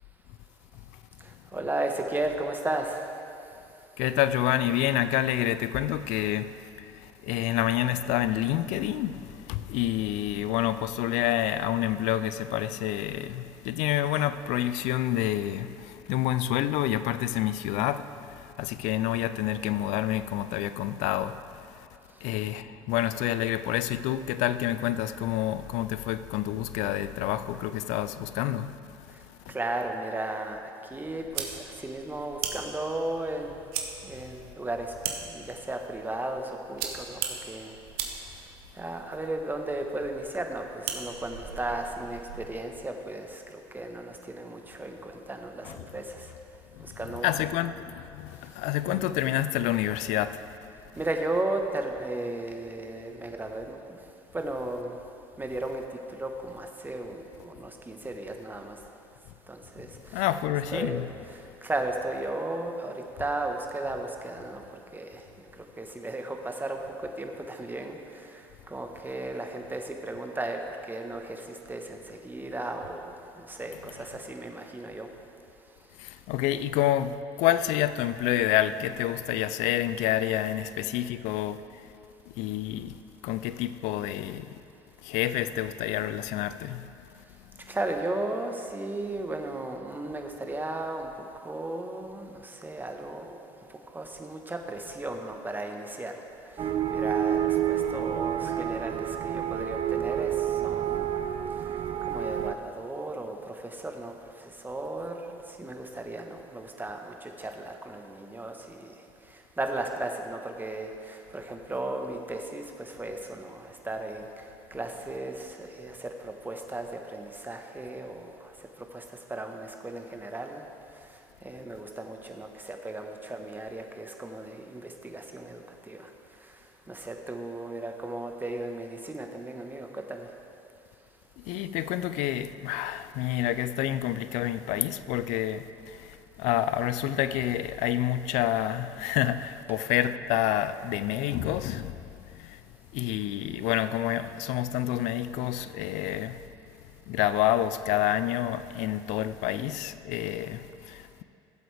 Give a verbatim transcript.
Hola Ezequiel, ¿cómo estás? ¿Qué tal, Giovanni? Bien, acá alegre. Te cuento que eh, en la mañana estaba en LinkedIn y bueno, postulé a un empleo que se parece, que tiene buena proyección de, de un buen sueldo y aparte es en mi ciudad, así que no voy a tener que mudarme como te había contado. Eh, bueno, estoy alegre por eso. ¿Y tú qué tal? ¿Qué me cuentas? ¿Cómo, cómo te fue con tu búsqueda de trabajo? Creo que estabas buscando. Claro, mira, aquí pues así mismo buscando en, en lugares ya sea privados o públicos, ¿no? Porque a, a ver dónde puedo iniciar, ¿no? Pues uno cuando está sin experiencia, pues creo que no nos tiene mucho en cuenta, ¿no? Las empresas. Buscando un... ¿Hace cuánto, hace cuánto terminaste la universidad? Mira, yo ter- eh, me gradué, bueno, me dieron el título como hace un- unos quince días nada más. Entonces, Ah, fue estoy, recién. claro, estoy yo ahorita búsqueda, búsqueda, ¿no? Porque creo que si me dejo pasar un poco de tiempo también, como que la gente sí pregunta, ¿eh? ¿Por qué no ejerciste enseguida? O no sé, cosas así me imagino yo. Ok, ¿y como, cuál sería tu empleo ideal? ¿Qué te gustaría hacer? ¿En qué área en específico? ¿Y con qué tipo de jefes te gustaría relacionarte? Claro, yo sí, bueno, mm, me gustaría un poco, no sé, algo un poco sin mucha presión, ¿no? Para iniciar. Mira, los puestos generales que yo podría obtener es, son como evaluador o profesor, ¿no? Profesor, sí me gustaría, ¿no? Me gusta mucho charlar con los niños y dar las clases, ¿no? Porque, por ejemplo, mi tesis pues fue eso, ¿no? Estar en clases, eh, hacer propuestas de aprendizaje o hacer propuestas para una escuela en general. Eh, me gusta mucho, ¿no? Que se apega mucho a mi área, que es como de investigación educativa. No sé, tú, mira, cómo te ha ido en medicina también, amigo, cuéntame. Y te cuento que, ah, mira, que está bien complicado en mi país porque ah, resulta que hay mucha oferta de médicos y bueno, como somos tantos médicos eh, graduados cada año en todo el país, eh,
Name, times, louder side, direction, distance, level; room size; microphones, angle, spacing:
voice 1, 1.2-3.1 29.5-30.6 30.9-33.6 34.0-34.9 35.2-37.8 38.2-38.3 38.7-46.3 46.8-47.4 51.0-54.0 54.3-55.0 55.4-58.8 59.5-61.0 61.3-64.6 64.9-70.6 70.9-75.1 87.7-93.4 93.7-96.1 96.5-101.2 101.6-108.9 109.3-114.4 114.7-120.6 121.0-126.1 126.4-126.5 126.9-130.3, right 2 dB, 15° right, 1.2 m, -35 dB
voice 2, 4.0-21.9 22.2-29.6 45.6-45.9 46.7-50.6 60.1-61.1 76.0-81.9 82.4-84.6 85.0-86.9 131.4-142.0 142.3-142.6 142.9-146.5 147.1-151.2, left 13 dB, 65° left, 0.4 m, -28 dB
sound 1, 31.2-42.6, right 7 dB, 80° right, 1.0 m, -39 dB
sound 2, 96.6-102.5, right 10 dB, 40° right, 0.4 m, -29 dB
16.5 x 7.7 x 3.4 m
hypercardioid pair, 65°, 13 cm